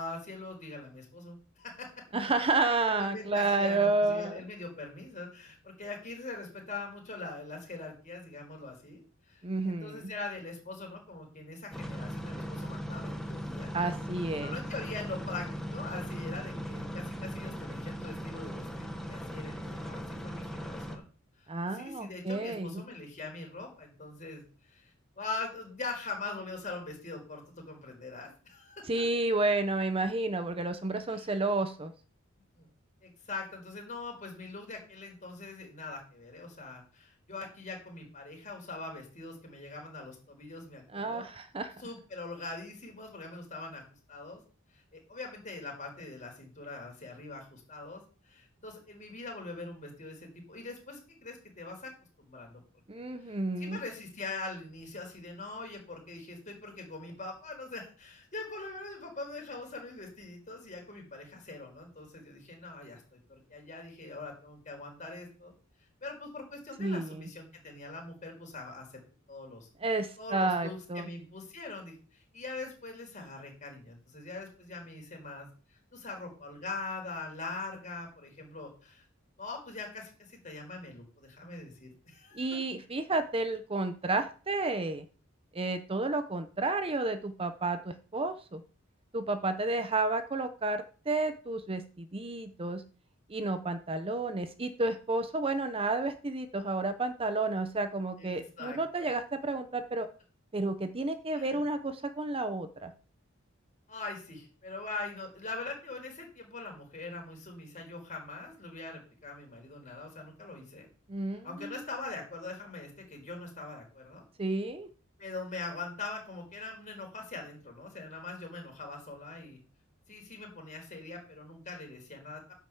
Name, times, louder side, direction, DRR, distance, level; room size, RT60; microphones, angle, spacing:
voice 1, 0.0-2.0 2.7-13.7 14.3-15.4 15.7-21.1 21.4-29.0 31.1-31.3 32.6-32.7 33.0-41.3 41.8-44.4 44.7-51.9 52.2-52.6 52.9-65.5 66.0-69.0 69.3-69.7 70.2-79.0 79.4-82.6 98.2-99.1 101.3-101.6 103.9-110.9 111.4-114.2 115.2-119.6 120.1-122.5, left 3 dB, 40° left, 1 dB, 4.6 m, -42 dB
voice 2, 2.1-4.4 9.4-9.9 13.7-14.6 21.5-22.8 28.9-31.9 40.9-41.7 52.9-53.8 66.8-67.2 69.8-71.1 82.3-85.1 85.5-88.6 89.1-92.8 93.3-100.1 100.5-102.9 111.1-111.7 114.4-114.9, right 2 dB, 25° right, 10 dB, 0.8 m, -31 dB
sound 1, 11.7-21.0, equal, ahead, 1.5 m, -38 dB
10.0 x 6.0 x 7.2 m, 0.38 s
head